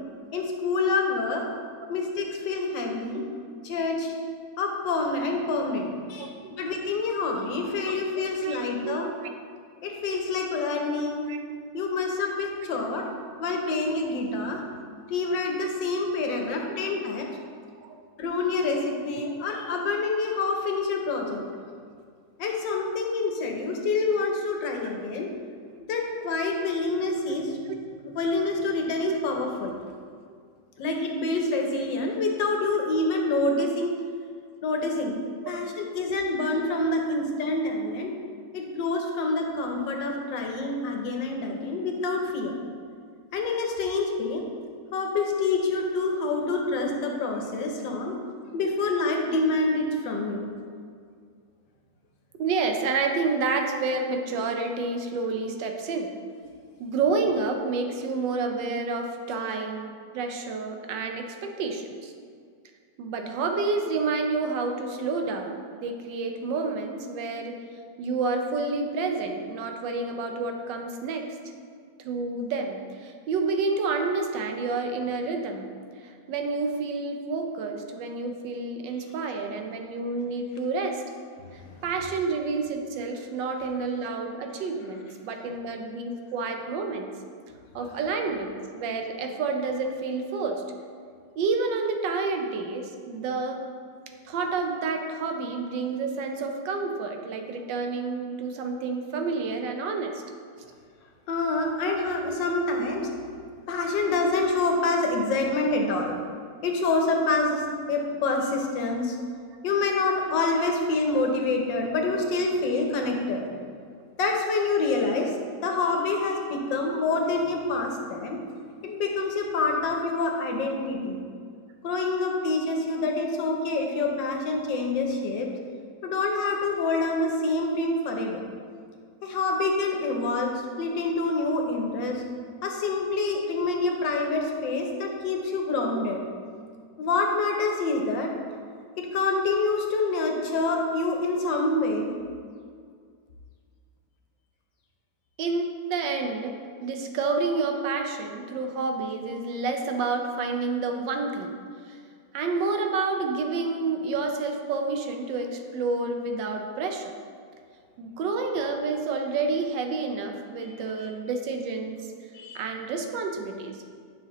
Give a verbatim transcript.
In school or work, mistakes feel heavy, judged, or permanent and permanent. But within a hobby, failure feels lighter. It feels like learning. You mess up a chord while playing a guitar, rewrite the same paragraph ten times, ruin a recipe, or abandon a half-finished project. And something inside you still wants to try again. That quiet willingness is willingness to return is powerful. Like it builds resilience without you even noticing. Noticing. Passion isn't born from the instant talent. It grows from the comfort of trying again and again without fear. And in a strange way, hobbies teach you to how to trust the process long before life demands it from you. Yes, and I think that's where maturity slowly steps in. Growing up makes you more aware of time, pressure, and expectations. But hobbies remind you how to slow down. They create moments where you are fully present, not worrying about what comes next. Through them, you begin to understand your inner rhythm. When you feel focused, when you feel inspired, and when you need to rest. Passion reveals itself not in the loud achievements, but in the deep, quiet moments of alignments where effort doesn't feel forced. Even on the tired days, the thought of that hobby brings a sense of comfort, like returning to something familiar and honest. Uh, and uh, sometimes passion doesn't show up as excitement at all. It shows up as a persistence. You may not always feel motivated, but you still feel connected. That's when you realize the hobby has become more than a pastime. It becomes a part of your identity. Growing up teaches you that it's okay if your passion changes shapes. You don't have to hold on the same dream forever. A hobby can evolve, split into new interests, or simply remain a private space that keeps you grounded. What matters is that it continues to nurture you in some way. In the end, discovering your passion through hobbies is less about finding the one thing and more about giving yourself permission to explore without pressure. Growing up is already heavy enough with the decisions and responsibilities.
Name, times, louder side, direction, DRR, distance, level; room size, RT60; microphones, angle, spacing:
voice 1, 0.3-1.4 1.9-3.2 3.6-4.1 4.6-6.3 6.6-9.1 9.8-11.2 11.7-13.1 13.4-14.6 15.1-17.3 18.2-21.4 22.4-25.3 25.9-27.5 28.1-29.7 30.8-33.9 34.6-35.1 35.5-38.1 38.5-42.5 43.3-44.4 44.9-48.2 48.5-50.5 101.3-103.1 103.7-106.1 106.6-109.2 109.6-113.4 114.2-115.3 115.6-118.4 118.8-121.2 121.8-125.5 126.0-128.4 129.2-130.5 130.8-132.2 132.6-136.2 137.0-138.3 139.0-142.1 162.3-162.6, left 3 dB, 80° left, 2 dB, 1.6 m, -27 dB
voice 2, 6.2-6.5 7.6-9.3 11.3-11.4 17.8-17.9 19.2-19.3 21.0-21.1 27.3-27.4 27.7-27.8 29.0-29.2 35.4-35.5 52.4-56.1 56.8-62.1 63.0-67.6 68.0-71.3 72.0-75.7 76.0-81.0 81.5-87.1 87.7-90.6 91.4-93.6 94.2-100.2 113.3-113.4 116.9-117.0 133.6-133.7 135.9-136.0 145.4-146.5 146.8-151.6 151.9-152.0 152.3-157.1 158.0-162.1 162.5-163.8, right 4 dB, 80° right, 4 dB, 1.4 m, -29 dB
9.4 x 5.9 x 3.0 m, 2.1 s
omnidirectional pair, 2.0 m